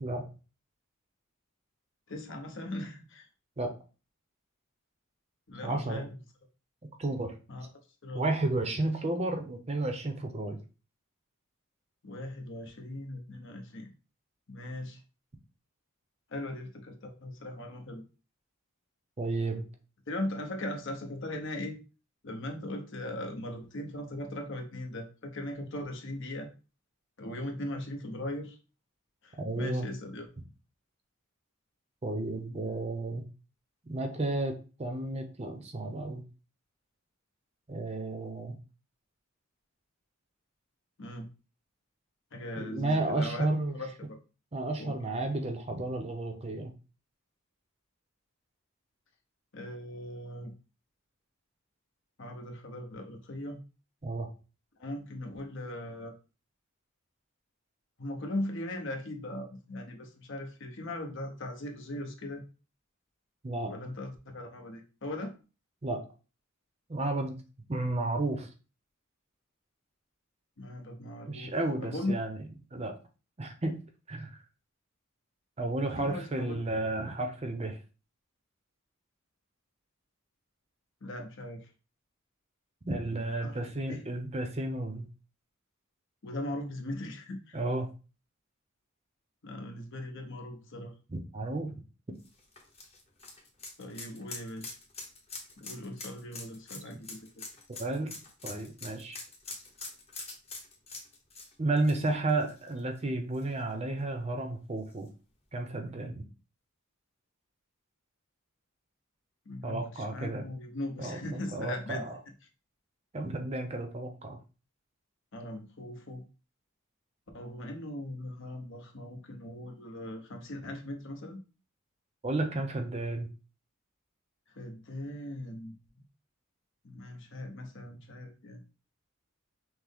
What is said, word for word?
لا. تسعة مثلا. لا. لا مش عشرة. عارف بصراحة. أكتوبر. معرفش بصراحة. واحد وعشرين أكتوبر واتنين وعشرين فبراير. واحد وعشرين واتنين وعشرين. ماشي. حلوة دي افتكرتها بصراحة، معلومة حلوة. طيب. تقريبا أنا فاكر، أنا افتكرتها لأنها إيه، لما أنت قلت مرتين فأنا افتكرت رقم اتنين ده، فاكر إنها كانت بتقعد عشرين دقيقة ويوم اتنين وعشرين فبراير. ماشي، أيوه. اسأل يلا. طيب آه، متى تمت، لا دي صعبة أوي. آه، مم. حاجة لذيذة ما كده، أنا عارف أشهر جغرافيا برضه. ما أشهر قول. معابد الحضارة الإغريقية؟ آه... معبد الحضارة الإغريقية. اه. ممكن نقول آه، هم كلهم في اليونان ده أكيد بقى يعني، بس مش عارف في, في معبد بتاع بتاع زي- زيوس كده، لا. ولا أنت قصدك على معبد إيه؟ هو ده؟ لا، معبد معروف. معبد مش معروف، قوي بس أبولو؟ يعني لا. أوله أنا حرف قلت ال أبولو. حرف ال ب. لا مش عارف. حرف الباسين ب. الباسينون. وده معروف بذمتك؟ أهو. لا بالنسبة لي غير معروف بصراحة. معروف. طيب قول يا باشا. قول قول سؤال غير ولا سؤال عجيب كده. سؤال. طيب ماشي. ما المساحة التي بني عليها هرم خوفو؟ كم فدان؟ ما كنتش توقع عارف كده. هما بيبنوه بس. ههبدها. توقع. كم فدان كده توقع. هرم خوفو، أو بما إنه هرم ضخم ممكن نقول خمسين ألف متر مثلا. أقول لك كم فدان. فدان. ما مش عارف مثلا، مش عارف يعني.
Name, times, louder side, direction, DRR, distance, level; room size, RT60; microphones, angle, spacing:
voice 1, 2.1-3.3 5.5-6.2 7.5-7.7 8.0-8.3 12.0-13.9 14.5-15.0 16.3-18.0 20.1-21.8 22.2-26.5 27.2-28.6 29.2-30.3 41.0-41.3 42.3-43.5 43.7-44.2 44.8-45.0 49.5-50.5 52.2-53.6 54.8-56.1 58.0-62.4 63.6-65.3 70.6-72.2 76.0-76.8 81.0-81.7 83.4-83.6 83.9-84.0 86.2-87.6 89.4-90.9 93.8-94.7 95.6-97.4 109.5-112.1 115.3-116.2 117.3-121.4 124.5-125.7 126.8-128.6, left 1 dB, 60° left, 3 dB, 0.8 m, -39 dB
voice 2, 5.6-6.0 7.0-7.3 8.1-10.6 19.2-19.7 29.4-29.9 32.0-33.2 33.9-36.2 37.7-38.6 42.6-43.8 44.5-46.7 54.0-54.3 63.4-63.7 65.8-66.0 66.9-67.4 67.7-68.5 71.3-72.4 72.7-72.9 73.4-73.8 74.1-74.3 75.6-77.8 82.9-85.1 87.5-87.9 91.1-91.7 97.8-98.1 98.4-99.2 101.6-105.1 105.5-106.1 109.6-110.5 111.0-112.1 113.1-114.4 122.2-123.3, right 2 dB, 30° right, 5 dB, 0.6 m, -32 dB
sound 1, 92.2-103.0 103.3-103.4 104.9-105.0, left 3 dB, 30° left, 1.0 m, -44 dB
5.9 x 2.0 x 3.4 m, 0.33 s
head